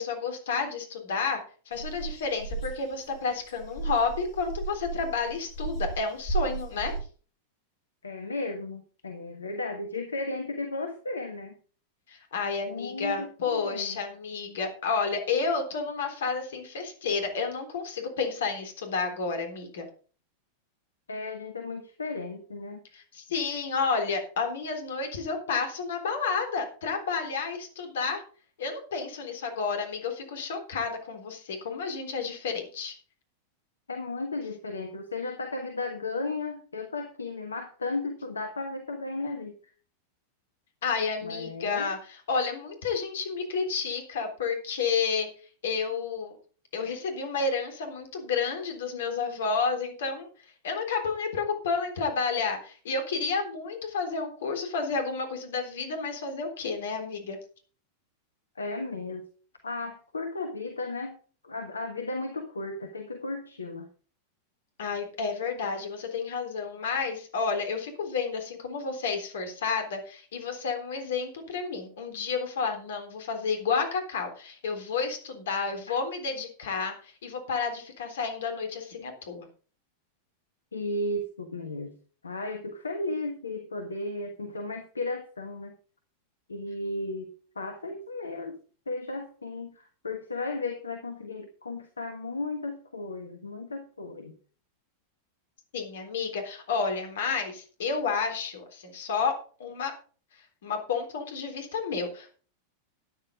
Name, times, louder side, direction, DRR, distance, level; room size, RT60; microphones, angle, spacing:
voice 1, 0.0-1.4 1.7-6.9 12.1-19.9 22.9-28.2 28.6-33.0 40.8-42.0 42.3-45.3 45.6-46.4 46.7-50.3 50.6-57.4 64.8-79.5 95.7-99.3 99.6-99.9 100.6-102.3, left 5 dB, 60° left, 5 dB, 3.6 m, -31 dB
sound 1, 1.7-7.0, right 4 dB, 35° left, 6.4 m, -34 dB
voice 2, 8.0-11.5 12.6-14.0 21.1-22.8 33.9-39.5 41.2-41.9 58.5-59.3 59.6-61.2 61.4-63.9 75.9-76.0 80.7-81.9 82.2-85.7 86.5-88.6 88.9-94.3, left 2 dB, 75° left, 6 dB, 1.4 m, -35 dB
13.0 x 9.9 x 3.9 m, 0.40 s
figure-of-eight pair, 90°, 0 cm